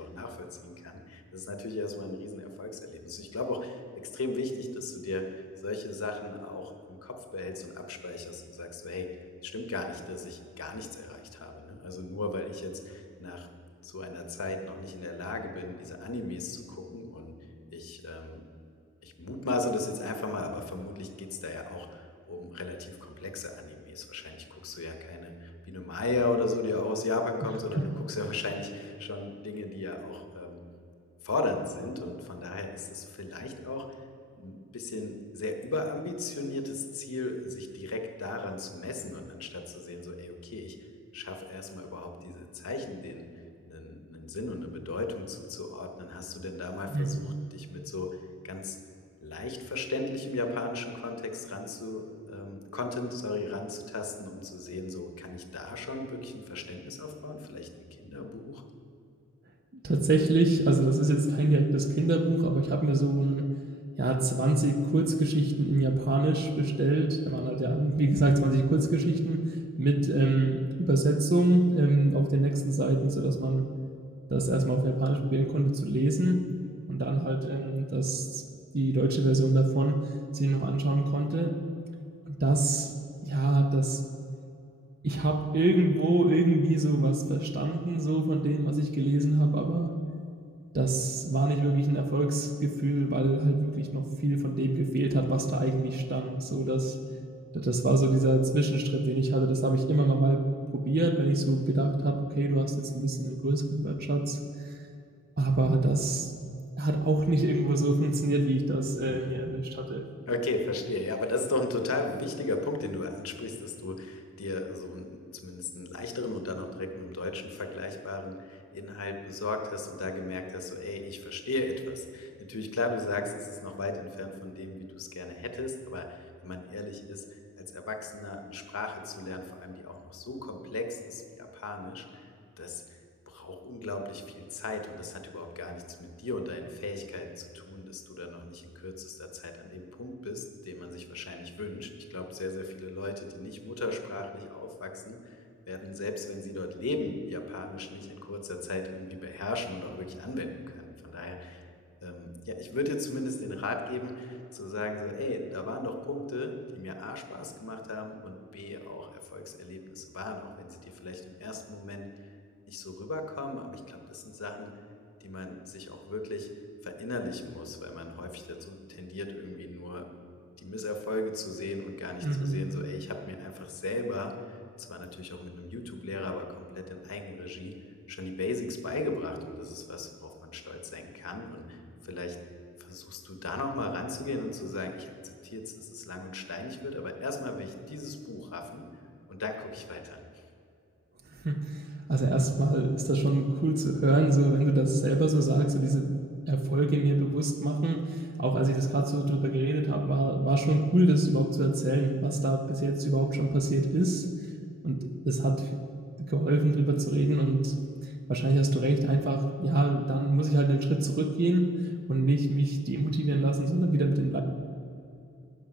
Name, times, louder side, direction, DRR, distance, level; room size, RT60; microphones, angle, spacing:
voice 1, 0.0-3.8 4.1-5.2 5.6-9.1 9.4-13.5 13.8-17.3 17.7-18.4 19.0-30.6 31.2-33.9 34.4-40.8 41.1-43.2 43.7-48.8 49.2-57.7 58.0-58.6 109.0-109.3 110.3-127.2 127.6-132.0 132.6-132.8 133.3-145.4 145.7-151.7 152.0-162.1 162.7-164.7 165.2-166.5 166.8-170.1 170.6-177.7 178.1-181.8 182.1-182.4 182.8-188.8 189.3-190.2, left 2 dB, 80° left, 6 dB, 0.9 m, -36 dB
voice 2, 46.9-47.3 59.8-63.5 64.0-69.4 69.8-73.6 74.3-76.4 76.9-78.4 78.7-80.0 80.3-81.5 82.3-82.9 83.2-84.0 85.0-89.9 90.7-96.9 97.5-100.4 100.7-104.4 105.4-106.3 106.8-110.1 172.2-172.6 191.4-191.8 192.1-196.2 196.5-204.2 204.8-205.7 206.3-207.8 208.3-211.6 212.1-214.4, right 2 dB, 45° right, 6 dB, 0.7 m, -25 dB
12.0 x 5.1 x 5.1 m, 2.6 s
head